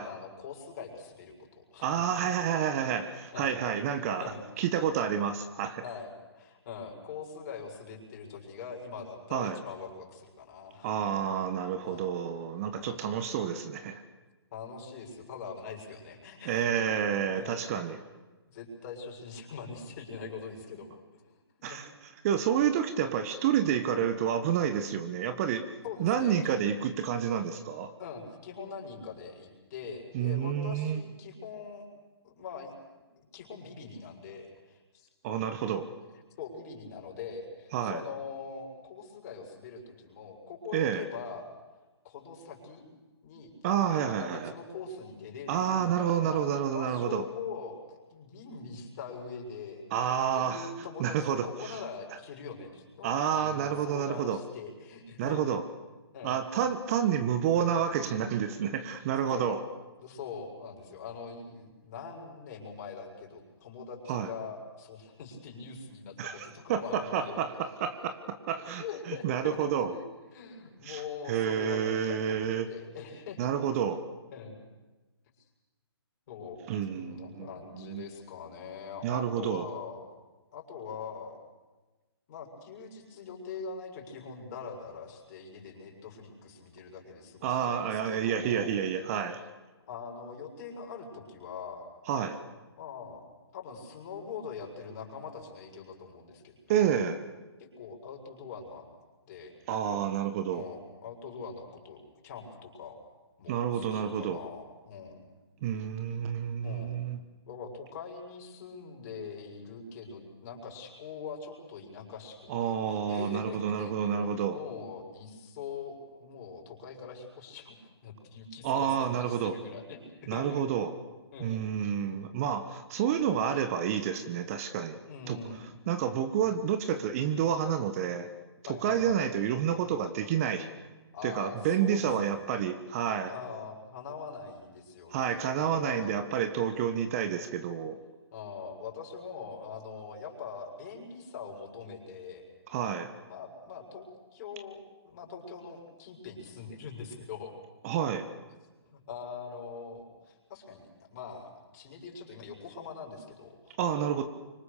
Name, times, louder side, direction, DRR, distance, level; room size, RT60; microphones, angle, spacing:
voice 1, 0.0-1.4 1.7-1.9 2.2-2.3 3.3-3.6 4.2-4.4 5.8-6.1 6.3-10.9 11.8-12.1 12.8-13.0 14.5-16.9 17.3-18.0 18.5-21.8 25.8-26.6 28.0-31.9 32.2-32.7 33.2-35.1 36.1-41.5 42.0-42.9 43.2-43.5 44.0-49.8 50.3-55.6 56.1-56.4 59.3-59.6 60.0-67.4 68.8-73.5 74.3-74.6 76.3-76.6 76.9-80.1 80.5-81.4 82.3-88.8 89.9-91.8 92.8-93.2 93.5-96.8 97.6-98.9 99.2-99.5 100.5-103.0 103.4-105.2 106.6-107.0 107.5-113.9 114.2-117.8 118.0-120.6 121.3-121.6 125.0-125.6 128.6-129.2 131.1-132.4 133.3-136.2 138.3-142.5 143.3-144.1 144.3-147.5 148.8-153.9, left 5 dB, 35° left, 0 dB, 6.7 m, -43 dB
voice 2, 1.8-4.2 4.6-5.8 9.3-9.6 10.8-14.0 16.4-18.0 21.6-21.9 22.2-25.7 26.0-27.9 30.1-31.0 35.2-35.9 37.7-38.0 40.7-41.0 43.6-44.5 45.5-47.2 49.9-50.7 51.0-51.8 53.0-54.4 55.2-55.6 56.2-59.6 64.1-64.3 66.2-69.9 70.8-71.0 71.3-72.7 73.4-74.0 76.7-77.5 77.8-78.1 79.0-79.7 87.4-89.4 92.1-92.4 96.7-97.2 99.7-100.6 103.5-104.4 105.6-107.2 112.5-114.6 118.6-119.6 120.3-120.9 121.4-125.0 125.3-125.4 125.9-128.3 128.7-130.7 131.2-133.3 135.1-138.0 142.7-143.1 147.8-148.3 153.8-154.2, right 8 dB, 35° right, 9 dB, 1.5 m, -29 dB
28.5 x 25.0 x 6.8 m, 1.2 s
figure-of-eight pair, 140°, 14 cm